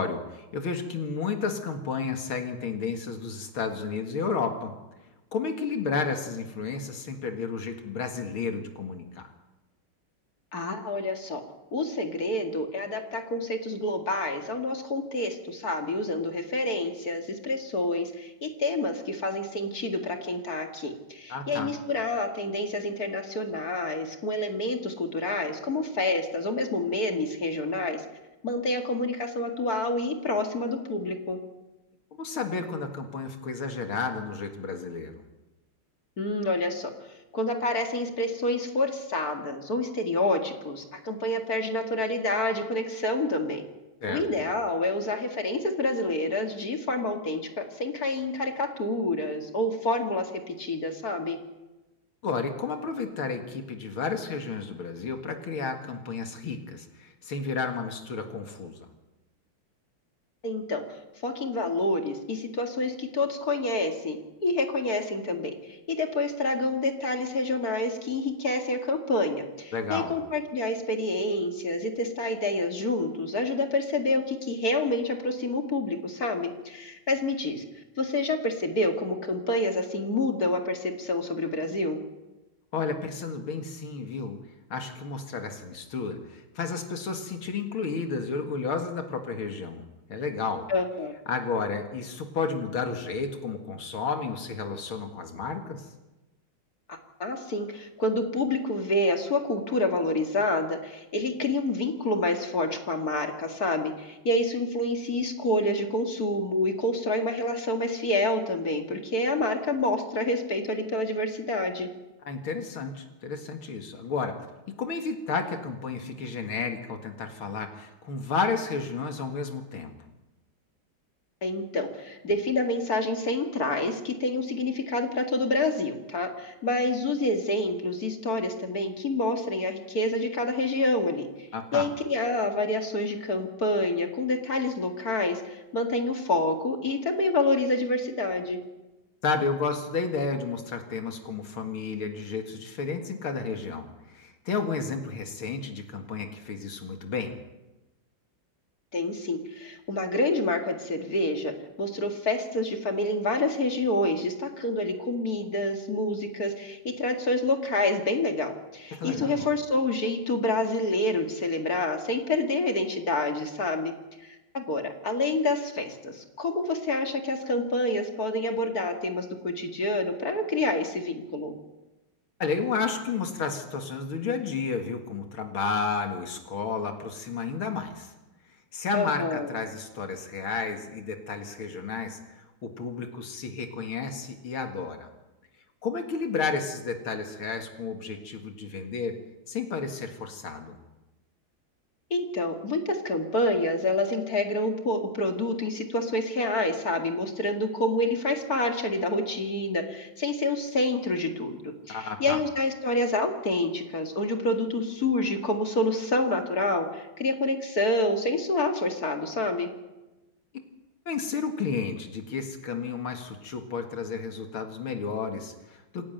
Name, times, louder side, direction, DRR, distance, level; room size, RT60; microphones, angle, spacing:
voice 1, 0.0-4.7 5.3-9.3 21.3-21.8 32.2-35.2 44.0-44.5 52.2-58.9 69.7-70.2 82.7-84.4 84.7-90.7 91.3-95.9 112.2-114.4 114.7-119.9 131.5-131.9 139.2-147.4 158.9-159.5 172.4-178.1 178.7-185.1 185.8-189.2 189.5-190.8 201.9-202.4 211.1-216.1, left 5 dB, 90° left, 5 dB, 2.8 m, -32 dB
voice 2, 10.5-11.4 11.7-28.0 28.4-31.4 36.2-36.9 37.3-43.6 44.1-51.4 60.4-60.8 61.2-77.6 78.0-82.0 90.7-91.1 97.2-111.9 121.4-131.3 131.7-138.6 148.9-151.5 151.8-163.9 164.2-171.5 178.9-179.5 192.1-201.6 201.9-209.7, left 2 dB, 45° left, 4 dB, 2.6 m, -28 dB
27.5 x 12.0 x 9.1 m, 1.0 s
omnidirectional pair, 2.2 m